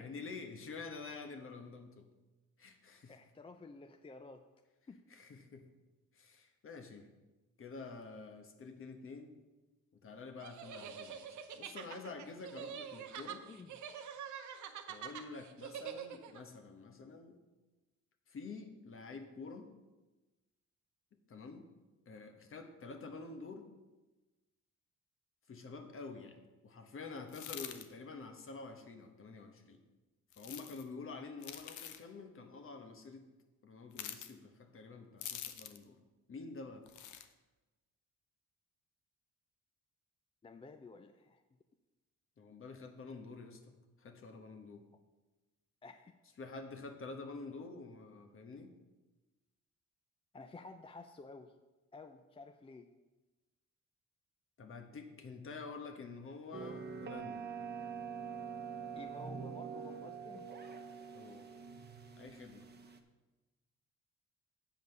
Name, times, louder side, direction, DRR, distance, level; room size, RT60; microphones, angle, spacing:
voice 1, 0.0-2.1 2.6-3.2 5.1-5.6 6.1-7.1 7.6-9.3 9.9-13.5 14.9-17.4 18.3-19.7 21.3-21.7 22.1-23.7 25.5-29.8 30.4-33.3 33.6-36.0 36.3-36.9 42.4-44.8 46.4-48.7 54.6-57.4 61.1-61.5 62.2-62.7, left 4 dB, 45° left, 6 dB, 1.2 m, -48 dB
voice 2, 3.1-4.4 4.9-5.0 13.5-13.7 40.4-41.4 45.8-46.2 50.3-51.5 51.9-52.9 58.9-60.5, left 3 dB, 20° left, 7 dB, 0.4 m, -52 dB
sound 1, 10.4-16.4, right 8 dB, 70° right, 0.9 m, -46 dB
sound 2, 27.3-27.9 30.3-30.8 31.4-32.0 33.9-34.3 35.2-35.8 36.9-37.3, left 10 dB, 75° left, 0.7 m, -45 dB
sound 3, 56.5-63.0, right 6 dB, 35° right, 0.9 m, -45 dB
8.0 x 5.2 x 6.5 m, 1.2 s
cardioid pair, 90°, 30 cm